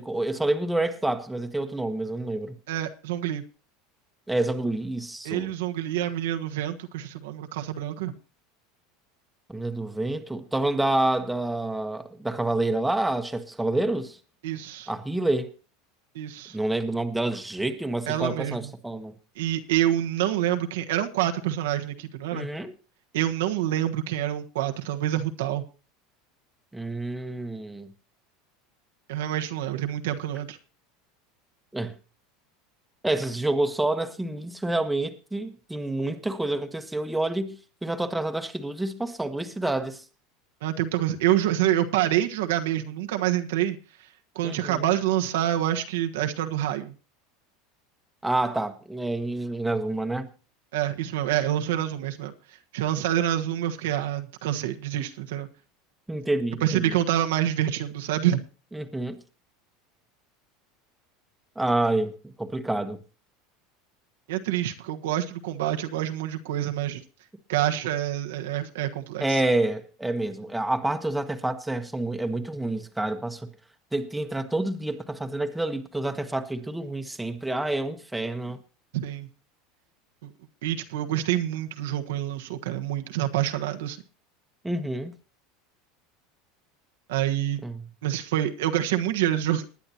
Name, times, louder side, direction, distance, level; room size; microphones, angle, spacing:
voice 1, 0.0-2.6 4.3-5.5 9.5-14.2 14.9-15.5 16.5-19.1 22.3-22.7 26.7-27.9 31.7-32.0 33.0-40.0 44.4-44.8 48.2-50.3 56.1-57.0 58.7-59.2 61.6-62.1 62.4-63.0 69.2-73.5 73.9-78.6 84.6-85.1 87.6-87.9, right 2 dB, 5° right, 1.2 m, -28 dB
voice 2, 2.7-3.4 5.2-8.1 14.4-14.9 16.1-16.6 18.1-18.7 19.3-22.5 23.1-25.6 29.1-30.6 40.6-43.8 44.3-46.9 50.7-55.5 56.6-58.4 64.3-67.0 67.5-69.4 78.9-79.3 80.2-80.3 80.6-84.0 87.1-87.6 88.0-89.7, right 12 dB, 85° right, 1.4 m, -27 dB
20.0 x 9.9 x 2.9 m
supercardioid pair, 130°, 0 cm